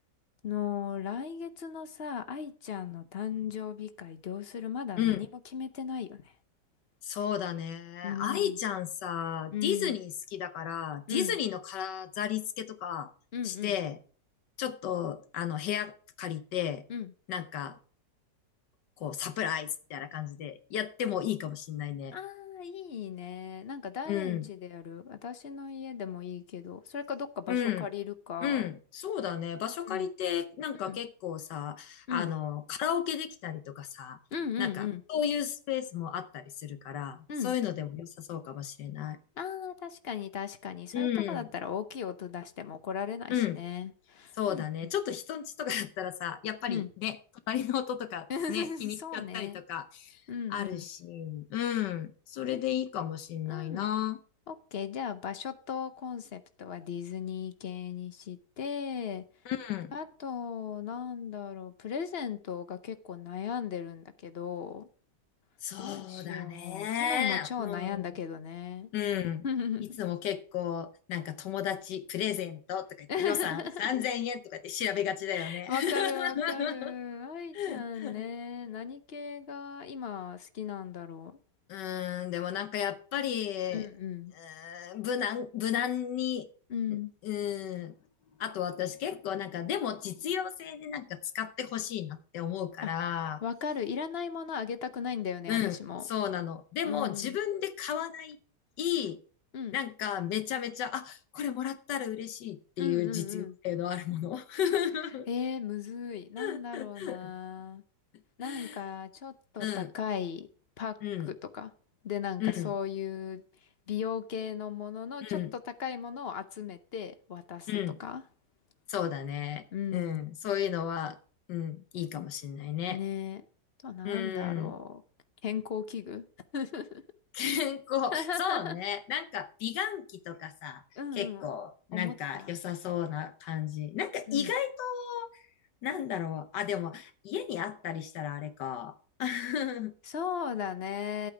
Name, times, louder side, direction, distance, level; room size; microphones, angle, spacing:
voice 1, 0.4-5.3 5.5-6.3 8.0-8.6 9.5-9.9 11.1-11.4 13.3-13.8 16.9-17.1 22.1-28.7 29.8-30.1 30.7-31.0 32.1-32.3 34.3-35.0 37.3-37.5 39.4-44.7 46.7-46.9 48.3-49.6 50.3-50.9 52.5-52.6 53.5-53.9 54.5-59.2 59.9-64.9 65.8-68.9 69.4-70.0 73.1-74.0 75.3-81.3 83.7-84.3 86.7-87.1 92.8-92.9 93.4-96.0 96.8-97.4 99.5-99.8 102.8-103.6 105.3-107.8 108.4-110.5 110.8-111.0 111.2-111.7 112.0-113.4 113.9-117.7 118.0-118.2 119.7-120.3 122.9-123.4 123.8-125.0 125.4-126.3 126.5-127.0 128.1-128.8 131.0-131.4 131.9-132.5 134.3-134.5 140.1-141.3, left 7 dB, 50° left, 0.8 m, -37 dB
voice 2, 7.0-13.1 13.4-14.0 14.6-16.8 17.3-17.8 19.0-22.2 24.1-24.5 27.5-27.9 28.4-34.2 34.6-39.2 40.9-41.5 43.3-43.6 44.4-47.2 47.5-50.2 50.5-54.2 59.5-59.9 65.6-68.0 68.9-69.4 70.0-76.9 77.5-78.2 81.7-83.9 84.4-86.5 86.9-87.0 87.2-87.9 88.4-93.4 95.5-95.8 96.1-98.4 98.8-99.2 99.7-105.3 106.4-107.2 108.4-108.8 109.6-109.9 111.0-111.3 112.4-112.7 115.2-115.5 117.7-118.0 118.9-119.6 119.9-121.2 121.5-123.0 124.0-124.7 127.3-130.8 131.1-135.4 135.8-139.9, left 9 dB, 80° left, 1.5 m, -33 dB
11.5 x 8.5 x 4.9 m
omnidirectional pair, 1.9 m